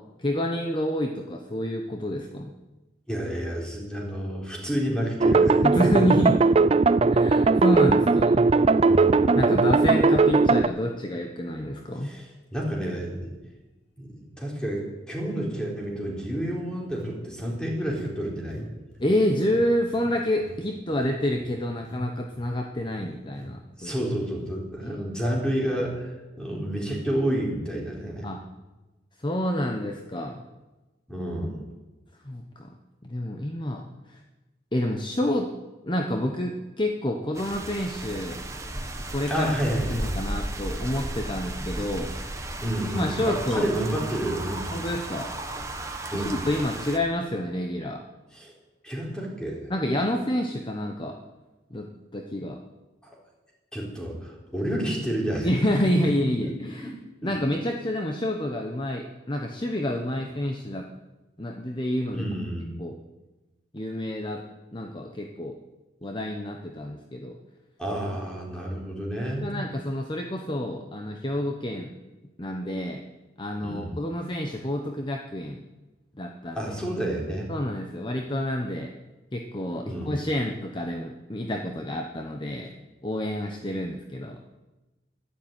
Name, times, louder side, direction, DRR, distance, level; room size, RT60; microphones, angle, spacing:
voice 1, 0.2-2.5 5.6-6.4 7.1-8.5 9.3-12.1 19.0-23.9 24.8-25.1 28.2-28.4 29.2-30.4 32.2-32.7 33.0-33.8 34.1-34.2 34.7-35.5 35.8-38.4 39.1-39.5 39.9-42.1 42.9-43.7 44.7-45.3 46.1-48.0 49.7-51.1 51.7-52.6 55.4-56.9 57.2-60.9 61.4-62.3 62.8-63.0 63.7-64.4 64.7-65.6 66.0-67.4 69.4-71.9 72.4-73.0 73.4-75.6 76.1-76.7 77.5-78.9 79.3-82.7 83.0-84.4, left 1 dB, 25° left, 3 dB, 1.0 m, -28 dB
voice 2, 3.1-5.6 8.9-9.2 11.9-13.3 14.0-18.7 23.0-23.1 23.8-28.3 31.1-31.6 39.3-40.1 42.6-44.8 46.1-46.4 48.3-48.5 48.8-49.6 53.0-53.2 53.7-55.5 56.0-56.1 56.4-56.5 56.8-56.9 57.2-57.4 62.1-62.8 67.8-69.5 73.6-74.0 76.6-77.5 79.9-80.2, right 1 dB, 5° left, -2 dB, 4.1 m, -30 dB
sound 1, 5.2-10.7, right 3 dB, 35° right, 0.4 m, -19 dB
sound 2, 12.4-12.6 13.2-13.3 16.9-18.2 18.4-18.7 18.9-23.0 23.3-23.5 23.8-24.0 24.4-24.6, equal, 85° left, 4.0 m, -44 dB
sound 3, 37.3-47.0, right 1 dB, 20° right, 1.4 m, -34 dB
12.5 x 11.5 x 9.0 m, 1.1 s
head